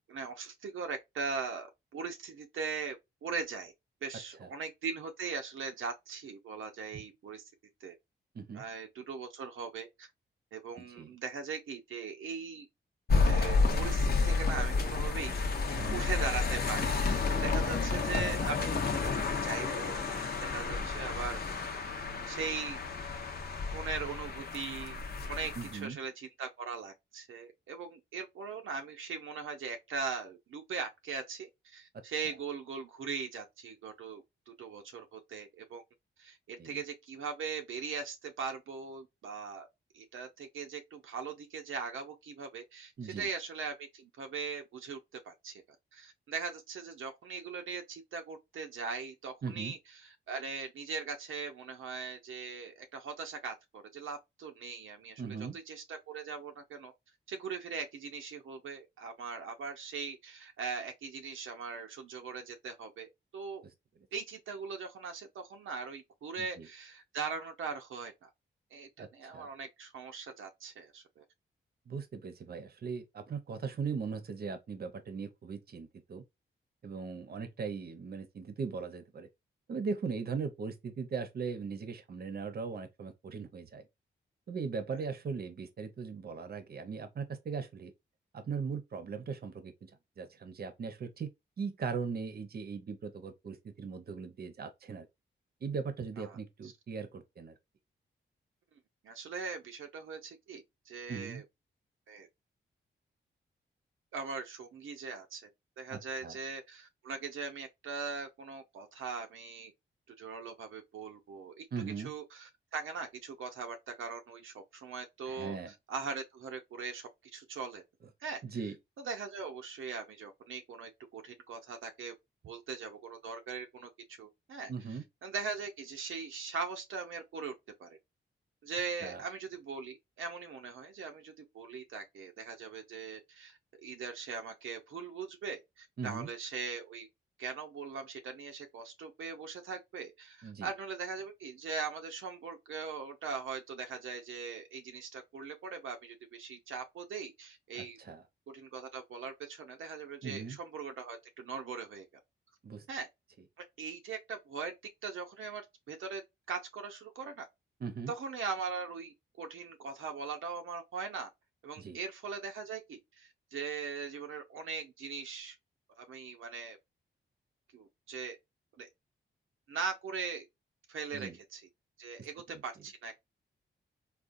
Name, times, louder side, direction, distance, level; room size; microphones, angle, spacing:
voice 1, 0.1-3.7 4.0-7.5 7.8-7.9 8.5-10.1 10.5-12.7 13.2-15.3 15.9-21.9 22.3-22.8 23.7-25.0 25.3-35.8 36.2-39.7 39.9-45.6 45.9-56.9 57.3-63.6 64.1-68.3 68.7-71.2 96.2-96.4 96.6-96.7 99.0-101.4 102.1-102.3 104.1-105.5 105.8-109.7 110.2-117.8 118.2-118.4 119.0-122.1 122.4-123.9 124.2-127.5 127.8-128.0 128.6-137.1 137.4-148.0 148.5-152.1 152.9-153.1 153.6-154.7 155.0-156.2 156.5-157.5 158.1-161.3 161.6-165.6 166.0-166.8 167.7-168.4 168.8-168.9 169.7-170.4 170.9-171.6 172.0-173.2, right 5 dB, 90° right, 0.6 m, -40 dB
voice 2, 10.8-11.1 15.7-16.1 18.2-18.3 25.6-26.0 31.9-32.0 36.6-36.8 43.0-43.3 49.4-49.7 55.2-55.6 66.6-66.7 69.0-69.1 69.3-69.5 71.9-76.2 76.8-79.3 79.7-83.8 84.5-87.9 88.3-89.9 90.2-91.3 91.6-95.1 95.6-97.5 101.1-101.4 105.9-106.4 111.7-112.1 115.3-115.7 118.4-118.7 124.7-125.0 129.0-129.2 136.0-136.3 140.4-140.7 147.7-148.2 150.2-150.6 152.6-152.8 157.8-158.1 161.8-162.0 171.1-171.4 172.5-172.6, right 5 dB, 50° right, 0.7 m, -39 dB
sound 1, 13.1-25.8, left 4 dB, 50° left, 0.7 m, -31 dB
3.7 x 2.4 x 2.5 m
wide cardioid pair, 95°, 20 cm